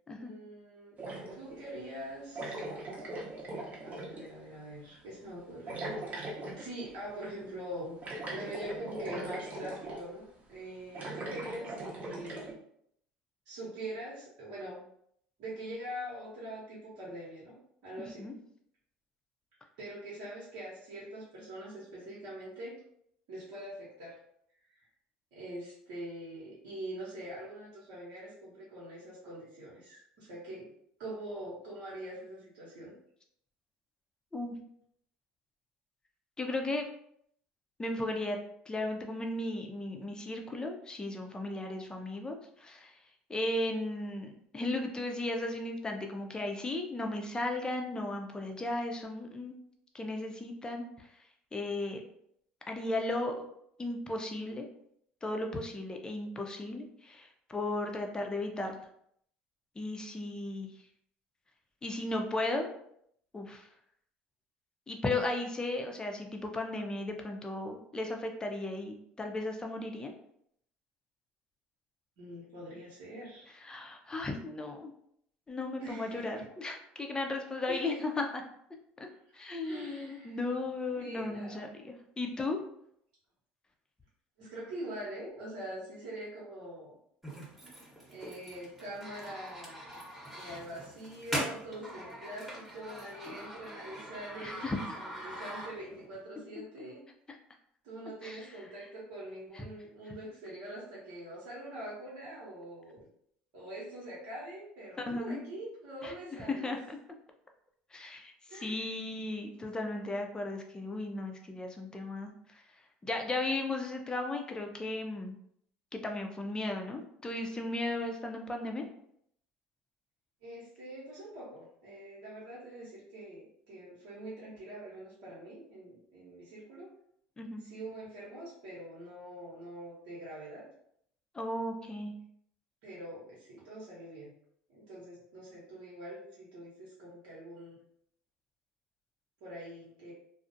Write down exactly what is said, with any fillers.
Ajá. Mm, ¿tú querías? A ver, a ver, a ver, ¿qué se me ocurre? Sí, ah, por ejemplo, le vería como que más tráfico, ¿no? Eh, ¿qué querías de que supieras, bueno, de que llega otra tipo pandemia, ¿no? Algo así. Ujú. Pero que sabes que a ciertas personas específicamente les puede afectar. Este, y no sé, alguno de tus familiares cumple con esas condiciones. O sea, que, ¿cómo, cómo harías esa situación? Uf, yo creo que me enfocaría claramente como en mi, mi, mi círculo, si son familiares o amigos. En, en lo que tú decías hace un instante, como que ahí sí, no me salgan, no van por allá, eso mm, mm, que necesitan. Eh, Haría lo imposible, todo lo posible e imposible por tratar de evitarlo. Y si, y si no puedo, uff. Y pero ahí sé, o sea, si tipo pandemia y de pronto les afectaría y tal vez hasta morirían. Mm, podría ser. Ay, no, no me pongo a llorar. Qué gran responsabilidad. No, Sí, no, no no. sabría. ¿Y tú? Pues creo que igual, ¿eh? O sea, sí sería como eh, cámara eh, al vacío, todo sin plástico, nadie entra, nadie sale, sanitizante veinticuatro siete. Tú no tienes contacto con ningún mundo exterior hasta que o salga una vacuna o, o esto se acabe, pero tú de Ajá. aquí no me sales. Sí, totalmente de acuerdo. Es que, uy, no, es que ya es un tema. Ya, ya vivimos ese trauma y creo que, mm, que también fue un miedo, ¿no? ¿Tuviste un miedo estando en pandemia? Este, pues un poco. Eh, la verdad es decir que, que fue muy tranquila, al menos para mí, en, en mi círculo. Ujú. Sí hubo enfermos, pero no, no de gravedad. Ok. Pero pues sí, todo salió bien. Entonces, no sé, tú igual si tuviste como que algún por ahí que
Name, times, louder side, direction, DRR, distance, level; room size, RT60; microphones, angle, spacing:
voice 1, 0.2-1.0 1.3-2.6 3.8-5.8 6.6-8.0 8.3-10.2 10.5-12.4 13.5-14.8 15.4-17.6 17.8-18.3 19.8-22.7 23.3-24.1 24.7-24.8 25.3-30.7 31.0-32.9 72.2-73.5 75.8-76.5 77.7-78.0 79.1-80.4 81.0-81.6 84.4-87.0 88.1-90.0 90.3-94.6 94.9-97.0 97.8-103.1 103.5-106.7 108.5-108.8 120.4-126.9 127.6-130.6 132.8-134.3 134.7-137.8 139.4-140.1, right 1 dB, 70° right, -7 dB, 0.9 m, -44 dB
sound 1, 1.0-1.6 2.4-4.3 5.7-6.7 8.0-10.1 10.9-12.5, right 2 dB, 35° right, 0.8 m, -40 dB
voice 2, 36.4-36.9 37.8-38.4 38.7-42.9 43.3-49.6 49.9-51.1 51.5-52.0 52.7-53.5 53.8-54.7 55.2-58.8 59.8-60.7 61.8-62.7 63.3-63.7 64.9-70.1 73.6-74.9 75.5-78.4 79.0-79.1 79.3-82.6 94.4-95.0 97.3-97.4 98.2-98.4 99.5-99.6 105.0-105.4 106.0-106.1 106.5-107.0 107.9-108.3 108.6-112.3 113.0-115.3 115.9-118.9 127.4-127.6 131.3-132.1, left 2 dB, 15° left, 3 dB, 0.5 m, -35 dB
sound 2, 87.2-96.1, equal, 5° right, 1.0 m, -42 dB
2.4 x 2.0 x 2.6 m, 0.70 s
hypercardioid pair, 80°, 4 cm